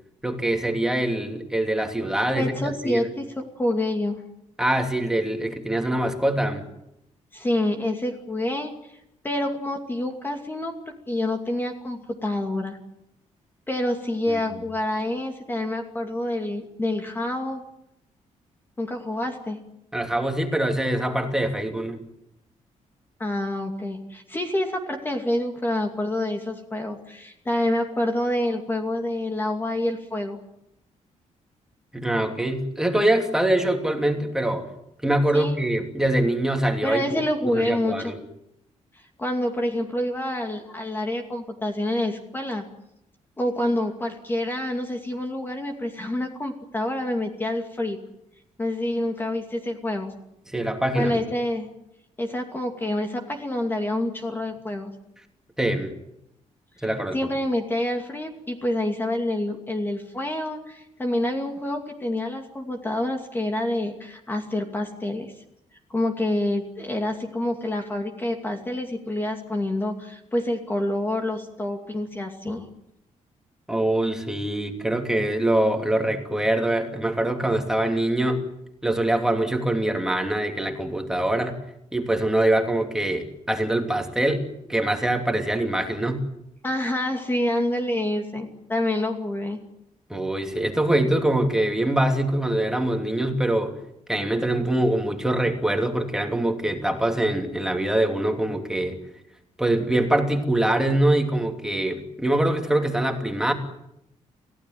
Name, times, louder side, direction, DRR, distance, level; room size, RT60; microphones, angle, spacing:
voice 1, 0.2-3.1 4.6-6.7 14.3-14.4 19.9-22.0 31.9-34.6 35.0-38.2 50.5-51.2 55.6-55.9 56.8-57.2 73.7-78.4 78.8-81.5 81.9-86.2 90.1-93.7 94.1-99.0 99.6-103.5, right 1 dB, 5° right, 3 dB, 2.9 m, -24 dB
voice 2, 2.4-4.2 7.3-9.0 9.2-10.7 11.1-12.8 13.7-17.6 18.8-19.6 23.2-30.4 35.3-35.6 36.8-38.1 38.9-42.6 43.4-48.0 48.6-50.1 50.9-51.7 52.2-54.9 56.8-65.3 65.9-72.7 86.6-89.6, left 1 dB, 15° left, 3 dB, 2.5 m, -27 dB
29.0 x 16.0 x 9.4 m, 0.81 s
cardioid pair, 145°, 13 cm